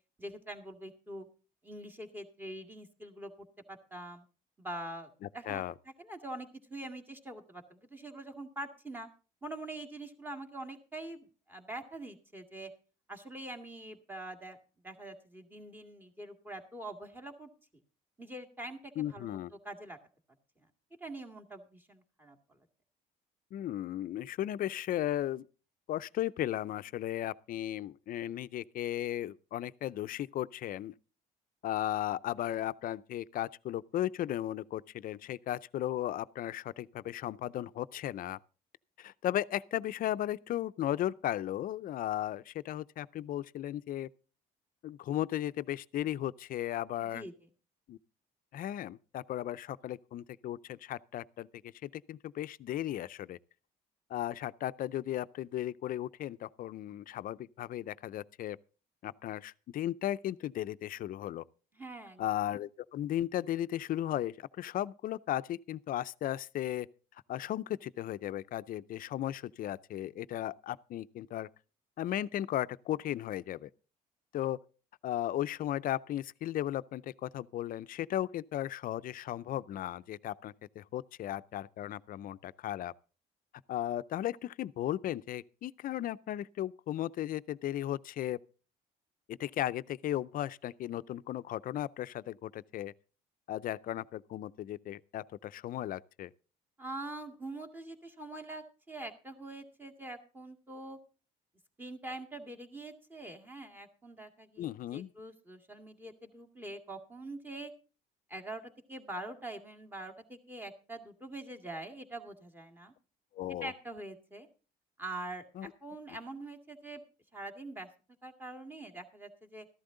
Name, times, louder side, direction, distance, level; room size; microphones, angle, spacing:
voice 1, 0.2-1.3 1.6-3.3 3.7-4.2 4.6-9.1 9.4-12.7 13.1-14.6 14.8-17.5 18.2-19.4 19.6-20.0 21.0-22.6 47.0-47.3 61.8-62.2 96.8-101.0 101.8-107.7 108.3-112.9 113.6-114.5 115.0-117.0 117.3-117.9 118.2-119.7, right 1 dB, 10° right, 2.1 m, -44 dB
voice 2, 19.0-19.5 23.5-25.5 25.9-30.9 31.6-38.4 39.0-44.1 44.8-47.3 47.9-48.0 48.5-51.5 51.8-53.4 54.1-58.6 59.0-61.4 62.2-66.9 67.3-71.5 72.0-73.7 74.3-74.6 75.0-82.9 83.7-88.4 89.3-92.9 93.5-96.3 104.6-105.1 113.3-113.7 115.6-115.7, left 12 dB, 55° left, 0.5 m, -36 dB
14.0 x 11.5 x 3.8 m
cardioid pair, 110°, 17 cm